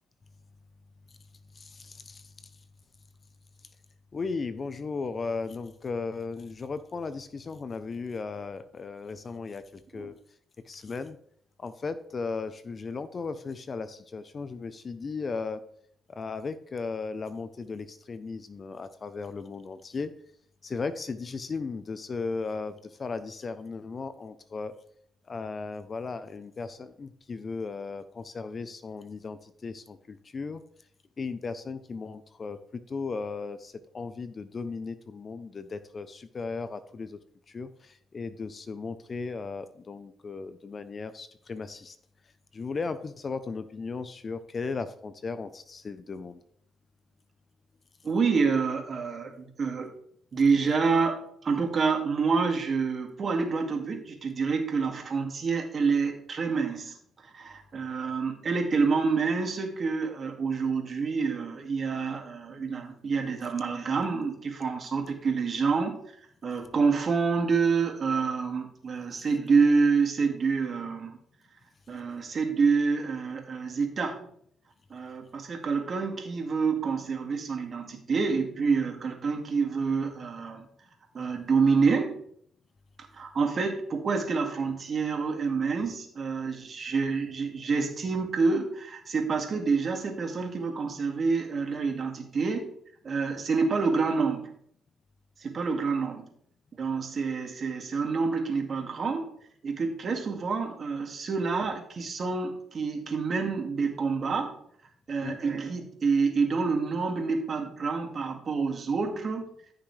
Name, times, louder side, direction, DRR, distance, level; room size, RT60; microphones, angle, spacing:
voice 1, 1.6-2.2 4.1-10.1 10.7-11.2 11.6-15.6 16.1-20.1 20.6-24.7 25.3-30.6 31.2-37.2 37.5-41.9 42.5-46.4 105.2-105.4, left 4 dB, 40° left, 12 dB, 0.7 m, -36 dB
voice 2, 48.0-49.9 50.3-56.9 57.2-66.2 66.4-71.2 71.9-74.3 74.9-80.7 81.1-82.1 83.1-92.7 93.0-94.5 95.4-96.3 96.7-99.3 99.6-104.6 105.1-109.5, right 4 dB, 45° right, 2 dB, 2.3 m, -27 dB
14.0 x 6.1 x 3.4 m, 0.65 s
cardioid pair, 90°, 0 cm